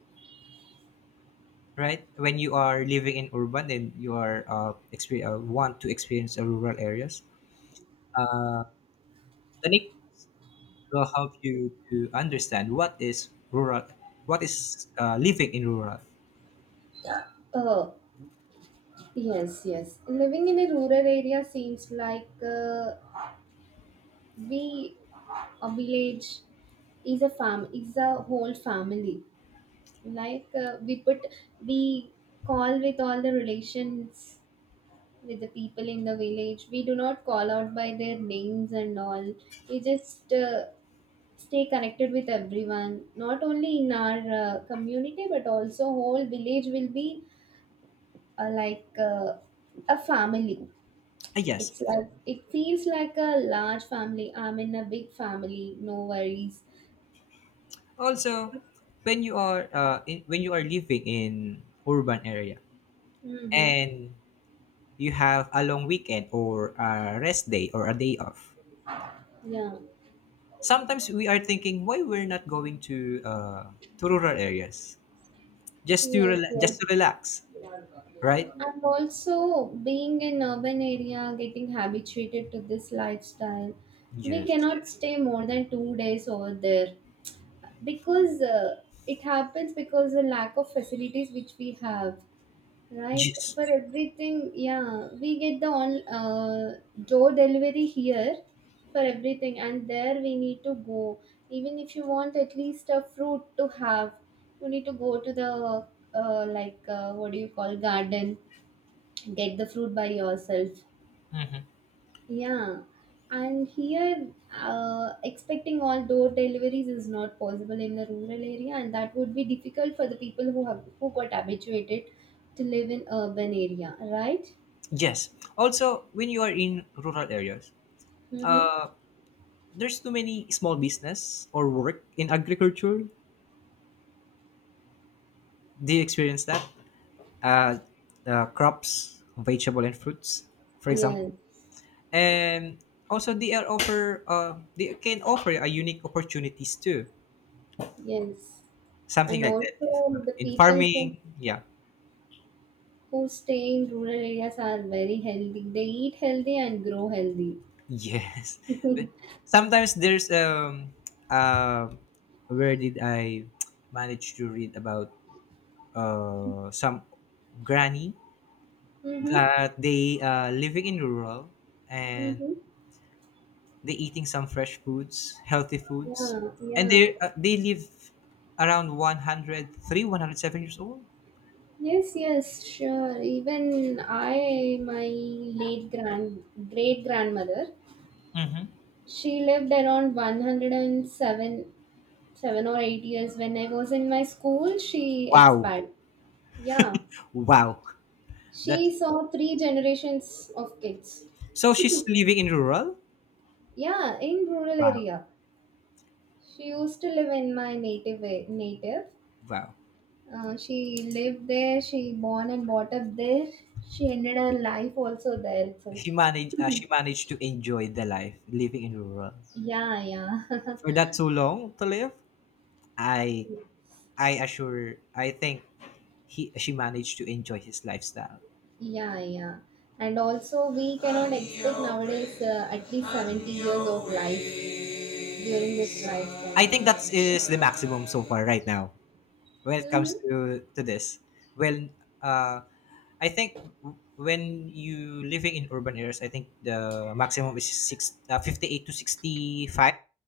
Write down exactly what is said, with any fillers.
right? When you are living in urban and you are uh, exper- uh, want to experience a rural areas, uh, the next will help you to understand what is rural, what is uh, living in rural. Oh, yes, yes. Living in a rural area seems like uh, we a village is a fam is a whole family. Like uh, we put we call with all the relations with the people in the village. We do not call out by their names and all. We just uh, stay connected with everyone. Not only in our uh, community, but also whole village will be uh, like uh, a family. Uh, yes, It's like it feels like a large family. I'm in a big family. No worries. also when you are uh, in, when you are living in urban area Mm-hmm. and you have a long weekend or a rest day or a day off, Yeah. sometimes we are thinking why we're not going to uh, to rural areas just to Yes. rela- just Yes. to relax, right? And also, being in urban area, getting habituated to this lifestyle, we Yes. cannot stay more than two days over there because uh, it happens because the lack of facilities which we have. Right, Yes. for everything, yeah, we get the on uh, door delivery here for everything, and there we need to go. Even if you want at least a fruit to have, you need to go to the uh, like uh, what do you call garden, get the fruit by yourself. Hmm. Yeah, and here uh, expecting all door deliveries is not possible in the rural area, and that would be difficult for the people who have who got habituated to live in urban area, right? Yes. Also, when you are in rural areas, Mm-hmm. uh, there's too many small business or work in agriculture. Do you experience that? Uh, uh, crops, vegetable and fruits, for example. Yes. And also they are offer uh, they can offer a unique opportunities too, Yes. something And like that also the in people who farming. Yeah. who stay in rural areas are very healthy. They eat healthy and grow healthy. Yes. Sometimes there's um uh where did I manage to read about uh some granny Mm-hmm. that they uh living in rural and Mm-hmm. they eating some fresh foods, healthy foods, Yeah, and yeah. they uh, they live around one hundred three, one hundred seven years old. Yes, yes, sure. Even I, my late grand great grandmother, Mm-hmm. she lived around one hundred seven, seven or eight years. When I was in my school, she Wow. expired. Yeah, Wow. That's she saw three generations of kids. so she's living in rural. Yeah, in rural Wow. area. She used to live in my native a- native. Wow. Uh, she lived there. She born and brought up there. She ended her life also there itself. She managed uh, she managed to enjoy the life living in rural Yeah, yeah. for that too long to live. I I assure I think he she managed to enjoy his lifestyle. Yeah, yeah. And also, we cannot expect nowadays uh, at least seventy years of life during this I think lifetime. that is the maximum so far right now when it comes Mm-hmm. to to this. Well, uh, I think w- when you living in urban areas, I think the maximum is six, uh, fifty-eight to sixty-five.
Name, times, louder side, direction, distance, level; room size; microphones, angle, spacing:
voice 1, 0.2-0.7 11.5-11.6 16.9-17.9 18.2-18.3 18.6-18.7 18.9-23.4 24.4-26.4 27.0-29.2 30.0-32.1 32.5-34.1 35.2-39.3 39.7-40.0 40.3-40.7 41.5-47.2 48.4-49.4 49.7-50.7 51.8-56.6 63.2-63.7 67.8-67.9 68.9-69.9 70.6-70.7 76.0-76.7 77.6-78.2 78.6-83.8 84.2-86.9 87.8-88.8 89.1-92.2 92.9-93.3 93.6-98.4 98.9-101.2 101.5-104.1 104.6-105.9 106.1-108.4 109.2-110.8 112.3-112.9 113.3-122.0 122.6-124.5 128.3-128.7 140.9-141.3 148.0-148.4 149.3-151.1 153.1-157.6 158.7-159.4 166.4-166.5 169.0-169.5 172.2-172.6 176.1-177.1 181.8-187.7 189.1-191.7 192.4-195.8 196.6-197.0 198.5-201.3 201.8-202.0 203.8-205.2 206.5-209.1 210.3-213.6 213.9-216.0 216.7-216.8 219.5-220.8 223.5-223.6 228.8-229.6 230.0-234.6 235.4-236.6 239.8-240.2, right 6 dB, 55° right, 0.7 m, -28 dB
voice 2, 1.8-4.7 5.0-7.2 8.1-8.6 9.6-9.8 10.9-13.3 13.5-13.8 14.3-16.0 51.3-51.7 58.0-58.6 59.1-62.5 63.5-64.1 65.0-68.3 70.6-74.9 75.8-77.4 78.2-78.5 84.1-84.4 93.1-93.5 111.3-111.6 124.9-125.3 125.6-127.6 128.4-128.9 129.7-133.1 135.8-136.7 137.4-137.8 138.3-140.4 140.8-141.1 142.1-142.8 143.1-147.1 147.8-147.9 149.1-149.7 150.1-151.1 151.4-151.6 157.9-158.5 159.5-160.9 161.3-162.0 162.5-163.5 163.9-165.1 165.9-167.0 167.5-168.1 169.2-171.5 171.9-172.4 173.8-176.3 176.8-177.9 178.6-181.0 185.6-185.7 188.3-188.7 195.3-195.7 196.5-196.9 197.1-197.9 198.6-198.8 201.6-202.9 204.8-205.0 209.5-209.7 216.0-219.3 220.8-222.1 223.0-223.5 224.2-225.9 226.3-228.4 236.6-238.9 239.6-241.2 241.6-241.9 242.2-242.6 243.2-243.5 243.8-249.9, left 9 dB, 80° left, 0.4 m, -26 dB
sound 1, 230.5-230.6 230.7-238.3, left 4 dB, 50° left, 1.4 m, -37 dB
8.4 x 3.9 x 6.0 m
wide cardioid pair, 150°, 11 cm